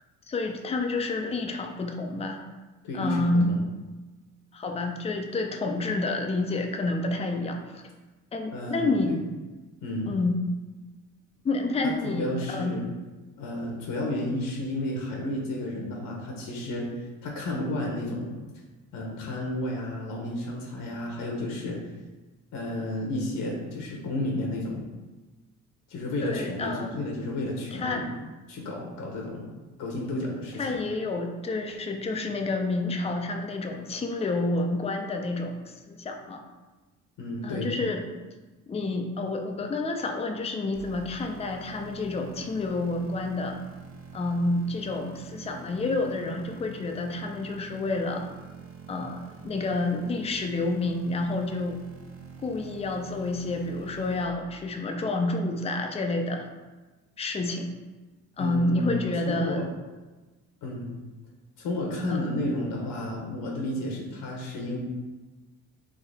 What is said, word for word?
所以他们就是立场不同吧？对，立场不同。嗯，好吧，就是对统治的理解可能不太一样。哎，那嗯，你，对，嗯，嗯，那那它主要你，是，嗯，呃，主要原因是因为海瑞这个人的话，他其实他看不惯那种，嗯、贪污呀、劳民伤财呀，还有就是，呃，一些就是宫里面那种，就是为了对，权力，纯粹的嗯，就是为了权力他去搞搞这种勾心斗角的事情。他也有对，是就是那个明朝他们那种清流文官的那种思想嘛。嗯，嗯，就对。是你，呃，我我刚刚想问，就是你怎么看待他们这种清流文官的，嗯，这种思想呢？也有的人就会觉得他们就是为了，呃，那个历史留名，然后就故意要做一些，比如说要去什么撞柱子啊这类的事情。嗯，你会嗯，觉从我得，嗯从我看的内容的嗯话，我的理解是，他是因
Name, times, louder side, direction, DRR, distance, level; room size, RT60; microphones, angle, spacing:
voice 1, 0.3-2.4 2.9-3.5 4.5-7.8 8.3-9.2 10.1-10.4 11.4-12.8 26.2-27.0 27.7-28.0 30.6-36.4 37.4-38.0 38.7-43.6 44.1-48.3 48.9-51.8 52.4-56.5 57.2-57.7 58.4-59.6 62.1-62.3, left 2 dB, 20° left, 4 dB, 0.5 m, -29 dB
voice 2, 2.8-3.6 8.5-9.2 9.8-10.1 11.8-12.8 13.4-16.9 17.2-18.3 18.9-21.8 22.5-24.8 25.9-28.1 28.5-29.5 29.8-30.8 37.2-37.7 58.4-59.7 60.6-60.9 61.6-64.8, left 1 dB, 75° left, -1 dB, 1.1 m, -32 dB
sound 1, 40.7-54.3, right 5 dB, 40° right, 0.7 m, -46 dB
3.8 x 2.9 x 4.0 m, 1.2 s
cardioid pair, 90°, 33 cm